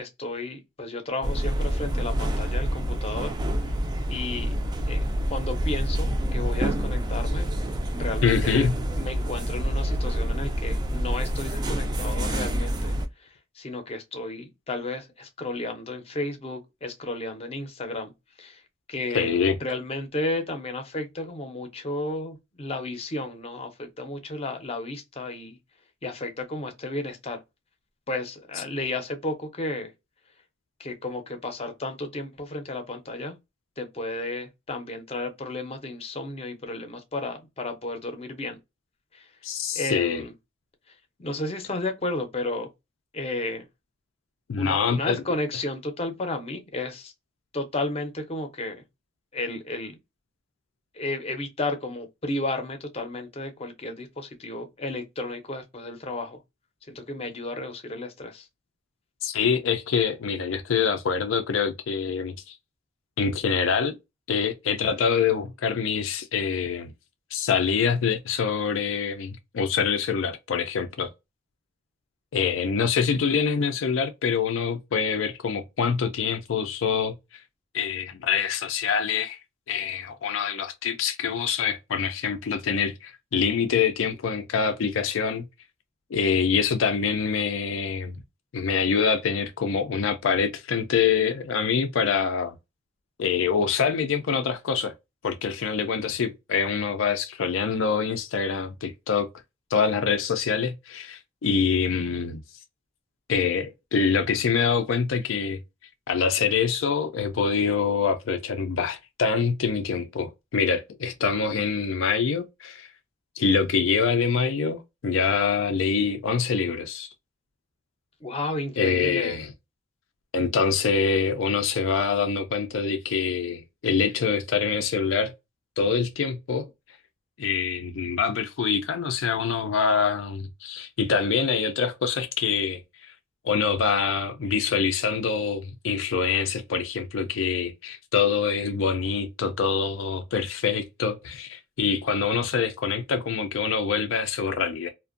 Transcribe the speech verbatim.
estoy, pues yo trabajo siempre frente a la pantalla del computador y eh, cuando pienso que voy a desconectarme, realmente uh-huh. me encuentro en una situación en la que no estoy desconectado realmente, sino que estoy tal vez scrolleando en Facebook, scrolleando en Instagram, que sí. realmente también afecta como mucho la visión, ¿no? Afecta mucho la, la vista y, y afecta como este bienestar. Pues leí hace poco que, que como que pasar tanto tiempo frente a la pantalla te puede también traer problemas de insomnio y problemas para, para poder dormir bien. Sí. Eh, no sé si estás de acuerdo, pero eh, una, no, una te... desconexión total para mí es totalmente como que el, el eh, evitar como privarme totalmente de cualquier dispositivo electrónico después del trabajo. Siento que me ayuda a reducir el estrés. Sí, es que, mira, yo estoy de acuerdo, creo que en general eh, he tratado de buscar mis eh, salidas de, sobre usar el celular, por ejemplo. Eh, no sé si tú tienes en el celular, pero uno puede ver como cuánto tiempo usó eh, en redes sociales. Eh, uno de los tips que uso es, por ejemplo, tener límite de tiempo en cada aplicación. Eh, y eso también me, me ayuda a tener como una pared frente a mí para eh, usar mi tiempo en otras cosas. Porque al final de cuentas, sí, eh, uno va scrolleando Instagram, TikTok, todas las redes sociales. Y mm, eh, lo que sí me he dado cuenta que al hacer eso he podido aprovechar bastante mi tiempo. Mira, estamos en mayo y lo que lleva de mayo ya leí once libros. ¡Wow! Increíble. Eh, entonces uno se va dando cuenta de que el hecho de estar en el celular todo el tiempo eh, va a perjudicar, o sea, uno va... Y también hay otras cosas que uno va visualizando influencers, por ejemplo, que todo es bonito, todo perfecto, y cuando uno se desconecta como que uno vuelve a su realidad.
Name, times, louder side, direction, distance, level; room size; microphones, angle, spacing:
voice 1, 0.0-3.3 4.1-4.6 4.9-5.0 5.3-7.5 7.9-8.7 9.0-13.3 13.6-18.1 18.4-18.6 18.9-25.6 26.0-27.4 28.1-29.9 30.8-33.4 33.8-38.6 39.1-39.3 39.7-40.3 41.2-42.7 43.1-43.7 44.6-47.1 47.5-48.8 49.3-50.0 50.9-56.4 56.9-58.5 118.2-119.4, left 2 dB, 30° left, 0.6 m, -33 dB
sound 1, 1.2-13.1, equal, 20° right, 0.3 m, -27 dB
voice 2, 8.2-8.8 19.1-19.6 39.4-40.2 44.5-45.2 59.2-62.6 63.2-64.0 64.3-66.9 67.3-71.1 72.3-77.1 77.7-79.4 79.7-85.4 86.1-88.2 88.5-92.6 93.2-94.9 95.2-99.3 99.7-102.4 103.3-105.6 106.1-112.9 113.4-117.1 118.8-119.5 120.3-125.3 125.8-126.6 127.4-133.1 133.4-144.9, left 6 dB, 85° left, 0.4 m, -25 dB
2.5 x 2.1 x 2.4 m
head